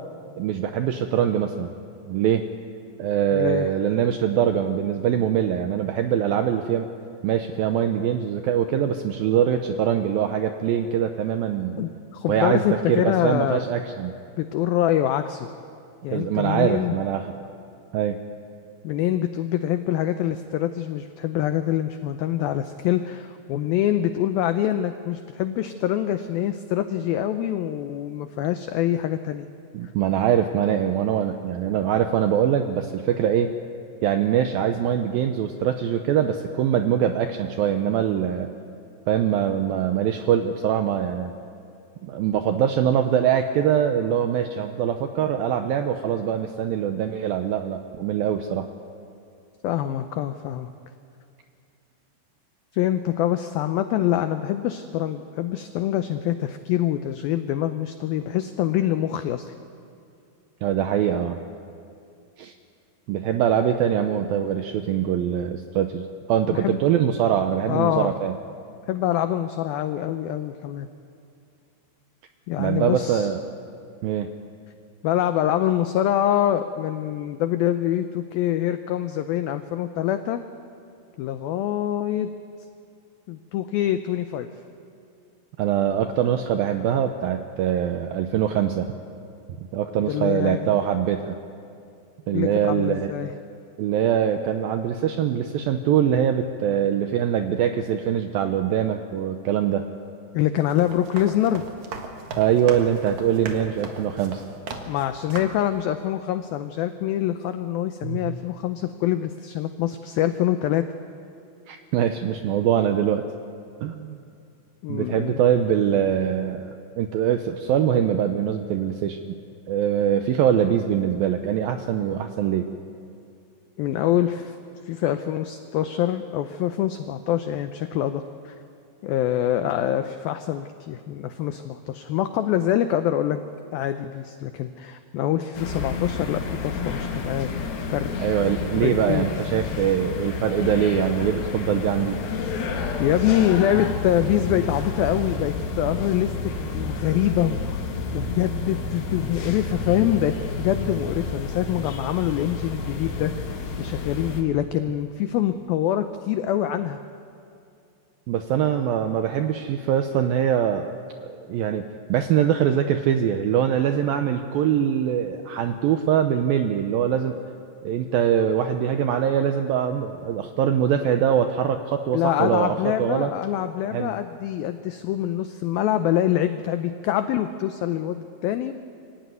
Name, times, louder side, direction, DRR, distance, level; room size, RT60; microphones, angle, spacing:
voice 1, 0.4-1.7 2.1-2.4 3.0-6.9 7.2-11.8 12.3-14.1 16.1-17.3 17.9-18.2 29.7-33.5 34.0-38.5 39.1-41.3 42.0-48.7 60.6-61.4 62.4-62.5 63.1-68.4 72.6-73.4 74.0-74.3 85.6-88.9 89.7-91.4 92.3-93.1 93.8-99.8 102.4-104.4 108.0-108.4 111.7-113.2 113.8-114.2 114.9-116.7 117.0-119.4 119.7-122.8 138.2-142.2 158.3-160.9 161.5-167.4 167.8-173.3 173.9-174.1, right 9 dB, 80° right, 7 dB, 2.1 m, -23 dB
voice 2, 3.3-3.7 11.8-13.7 14.4-15.5 16.0-17.0 18.8-29.5 49.6-50.7 52.7-59.5 66.5-66.8 67.7-68.1 68.9-70.9 72.5-73.3 75.0-80.4 81.2-82.3 83.3-84.5 90.1-90.7 92.3-93.3 100.3-101.6 104.9-110.8 114.8-115.4 123.8-124.5 124.9-128.6 129.0-133.4 133.7-138.1 138.8-139.3 143.0-147.8 148.1-157.0 172.1-178.7, left 12 dB, 85° left, 9 dB, 2.1 m, -25 dB
sound 1, 100.6-105.0 105.3-105.7, right 4 dB, 55° right, 2.3 m, -36 dB
sound 2, 135.5-154.4, left 4 dB, 60° left, 3.3 m, -30 dB
24.5 x 16.0 x 9.4 m, 2.5 s
omnidirectional pair, 5.1 m